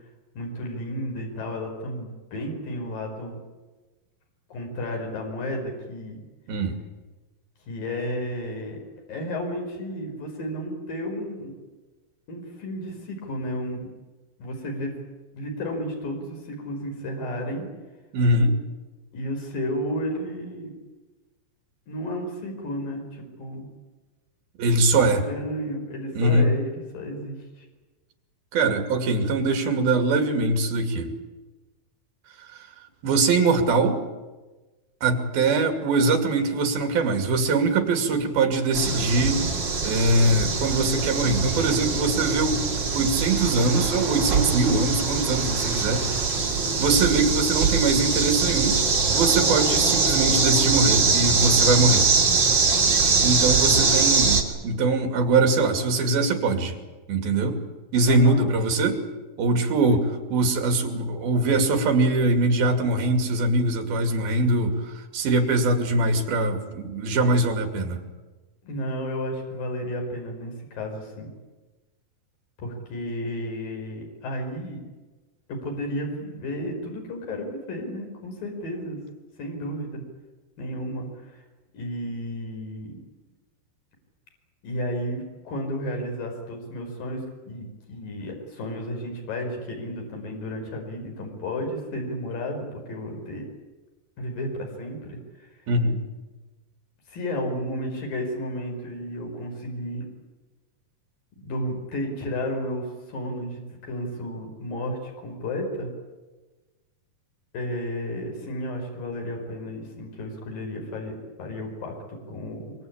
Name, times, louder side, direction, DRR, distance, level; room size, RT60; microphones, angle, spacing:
voice 1, 0.3-3.4 4.5-6.2 7.7-8.8 9.1-11.5 12.3-13.9 14.4-15.0 15.3-17.7 19.1-20.7 21.9-23.7 25.2-27.7 47.0-47.2 53.8-54.0 58.1-58.5 68.6-71.3 72.6-74.8 75.5-79.0 79.4-80.0 80.6-81.2 81.7-83.0 84.6-93.4 94.2-95.2 97.1-100.0 101.4-105.9 107.5-112.7, equal, 60° left, 2 dB, 6.6 m, -32 dB
voice 2, 18.1-18.5 24.6-25.2 26.1-26.5 28.5-31.1 33.0-34.0 35.0-39.4 39.8-42.6 42.9-46.1 46.8-48.8 49.1-52.1 53.2-56.7 57.1-57.6 57.9-59.0 59.4-60.0 60.3-64.8 65.1-68.0 95.7-96.0, right 2 dB, 70° right, 5 dB, 4.3 m, -22 dB
sound 1, 38.7-54.4, right 4 dB, 30° right, 2.9 m, -23 dB
24.5 x 24.0 x 8.8 m, 1.2 s
omnidirectional pair, 4.5 m